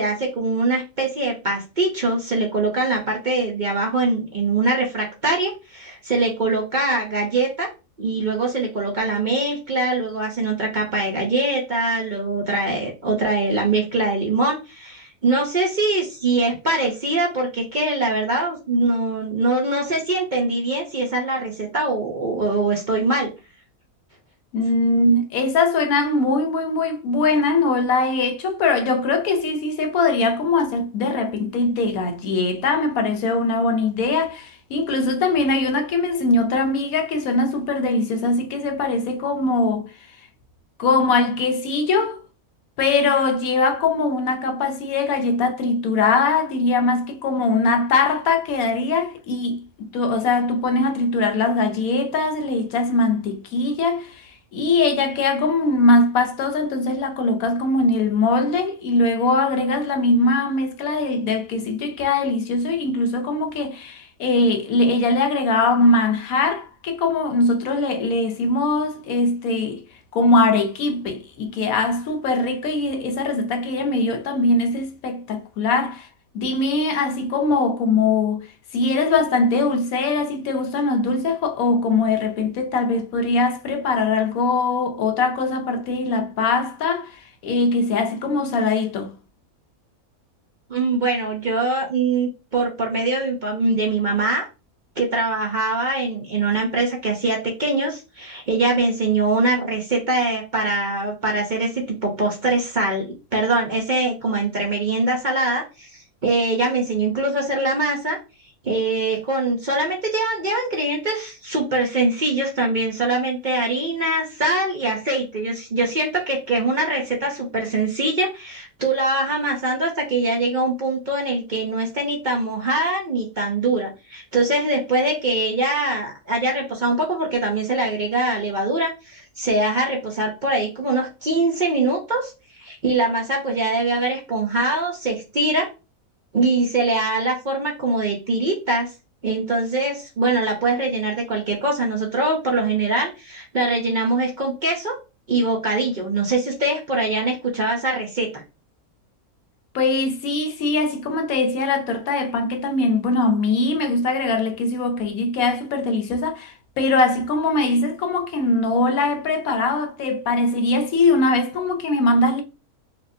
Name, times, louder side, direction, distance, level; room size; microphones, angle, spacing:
voice 1, 0.0-7.7 8.0-23.3 90.7-94.4 95.0-108.2 108.6-132.3 132.6-135.7 136.3-138.9 139.2-144.9 145.3-148.4, right 2 dB, 45° right, 0.7 m, -23 dB
voice 2, 24.5-39.9 40.8-42.2 42.8-69.8 70.1-76.1 76.3-78.4 78.7-89.1 149.7-162.4, left 3 dB, 75° left, 1.1 m, -21 dB
4.3 x 2.5 x 2.6 m
omnidirectional pair, 1.6 m